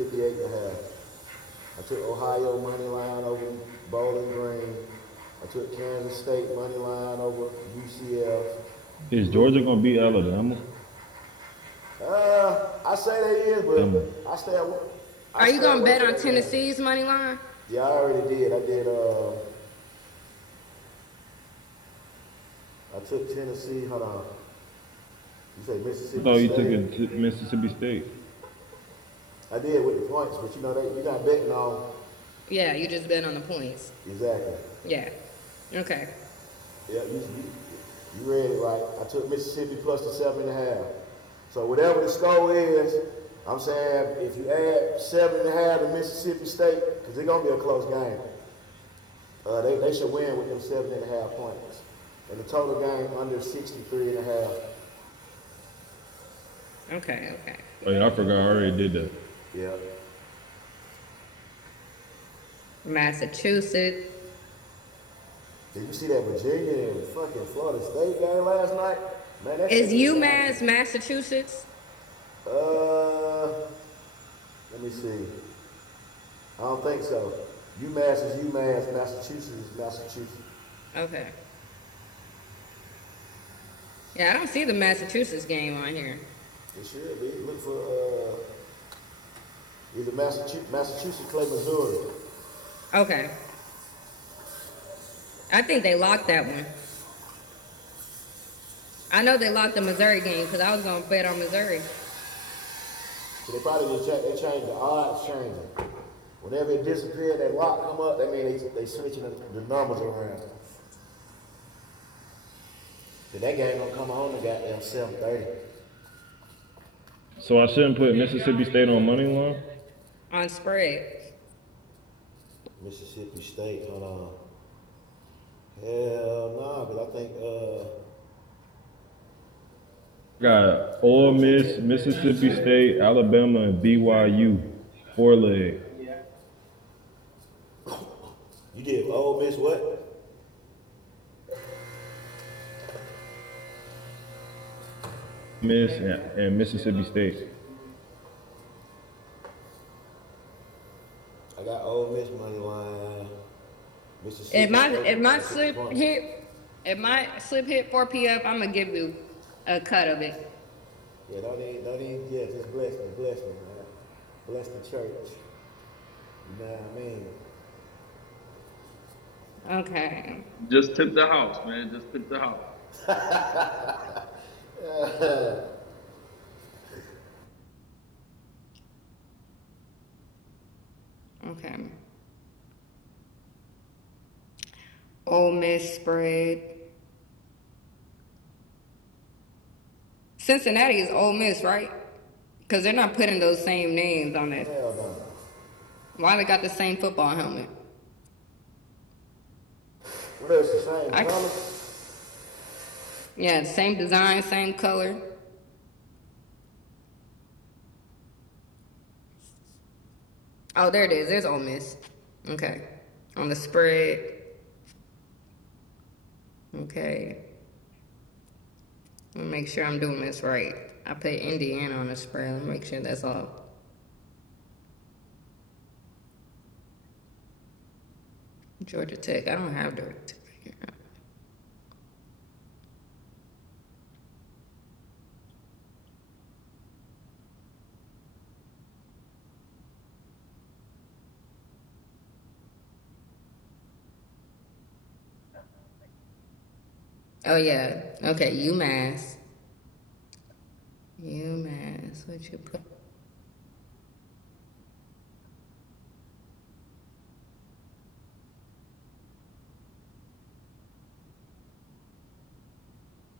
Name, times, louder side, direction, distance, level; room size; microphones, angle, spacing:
voice 1, 0.0-9.5 10.5-16.5 17.7-27.1 27.3-32.6 33.7-34.9 35.4-58.1 58.6-63.0 64.4-70.6 71.3-84.2 85.7-93.0 93.6-95.5 96.9-99.1 99.8-101.0 101.3-116.5 122.8-124.3 125.7-127.9 129.1-129.5 129.8-130.4 131.1-131.8 132.1-132.6 135.1-135.2 136.1-136.8 137.6-139.9 141.5-146.6 147.8-154.6 154.9-155.4 155.8-156.0 156.7-156.9 159.3-159.7 160.7-169.9 170.4-170.8 171.9-177.4 194.6-196.2 200.0-203.3, equal, 25° right, 4.3 m, -30 dB
voice 2, 9.0-10.6 13.8-14.0 26.2-28.0 57.8-59.2 117.4-119.7 130.4-134.6 135.1-136.2 145.6-147.4 147.7-147.9, right 2 dB, 45° right, 1.0 m, -21 dB
voice 3, 15.4-17.4 32.5-33.8 34.8-35.1 35.7-36.1 56.9-57.4 62.8-63.9 69.7-71.6 80.9-81.3 84.1-86.2 92.9-93.3 95.5-96.7 99.1-101.8 120.3-121.0 154.5-156.2 156.8-159.1 159.7-160.3 169.6-170.4 181.4-181.9 185.3-186.6 190.4-191.9 192.7-194.7 196.2-197.7 201.1-201.3 203.4-205.2 210.7-211.9 212.4-212.8 213.4-214.2 216.7-217.3 219.3-220.7 221.0-223.5 228.9-230.1 247.4-249.2 251.2-252.6, left 4 dB, 40° left, 1.4 m, -24 dB
voice 4, 170.6-172.6, left 3 dB, 75° left, 1.8 m, -23 dB
29.5 x 21.0 x 8.8 m
head